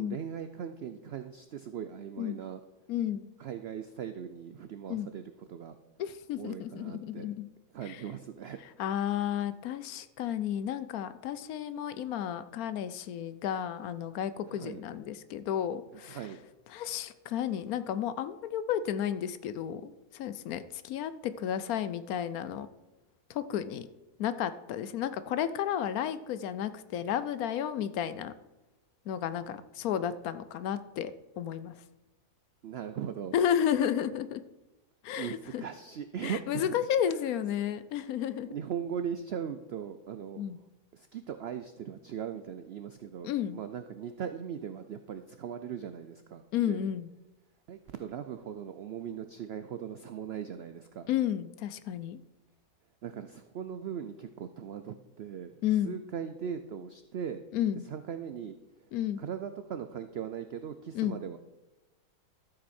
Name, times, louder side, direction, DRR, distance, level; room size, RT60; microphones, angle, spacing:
voice 1, 0.0-2.6 3.4-5.2 5.5-5.8 6.4-7.3 7.7-8.6 14.5-14.8 16.0-16.4 32.6-33.3 35.2-36.8 38.5-40.5 40.9-46.9 47.7-51.1 53.0-57.4 57.9-58.6 59.2-61.4, right 8 dB, 90° right, 9 dB, 0.5 m, -39 dB
voice 2, 2.9-3.3 4.9-5.1 6.0-7.5 7.9-8.0 8.8-16.3 16.7-22.7 23.3-23.9 24.2-28.3 29.1-31.8 33.3-34.4 35.0-35.6 36.2-38.5 40.4-40.6 43.2-43.6 46.5-47.1 51.1-52.2 55.6-56.0 57.5-57.8 58.9-59.2 60.9-61.2, left 10 dB, 70° left, 14 dB, 1.0 m, -32 dB
13.0 x 7.6 x 4.3 m, 1.1 s
omnidirectional pair, 1.7 m